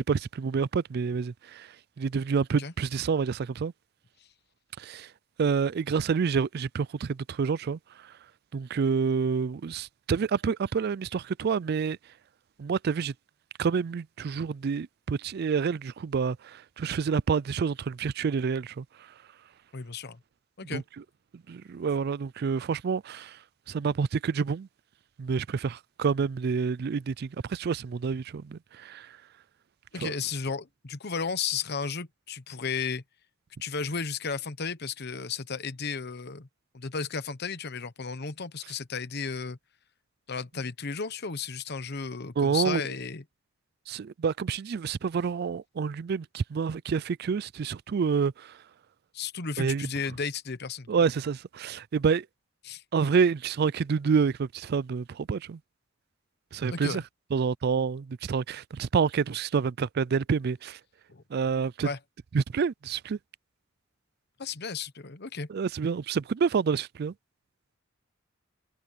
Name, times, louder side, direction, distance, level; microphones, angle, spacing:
voice 1, 0.0-1.7 2.0-3.7 4.8-5.1 5.4-7.8 8.5-12.0 12.6-13.1 13.6-18.8 20.7-20.8 21.5-23.4 23.7-24.7 25.2-29.1 30.0-30.1 42.4-42.8 43.9-48.5 49.6-49.9 50.9-52.3 52.9-55.6 56.5-57.0 57.3-60.8 61.3-61.9 62.3-63.2 65.5-67.1, right 5 dB, 50° right, 0.4 m, -28 dB
voice 2, 19.7-20.2 20.6-20.8 29.9-33.0 33.6-36.5 36.7-39.6 40.3-43.2 49.1-50.9 52.6-52.8 56.7-57.0 61.1-61.2 61.8-62.0 64.4-65.5, left 5 dB, 55° left, 1.1 m, -34 dB
head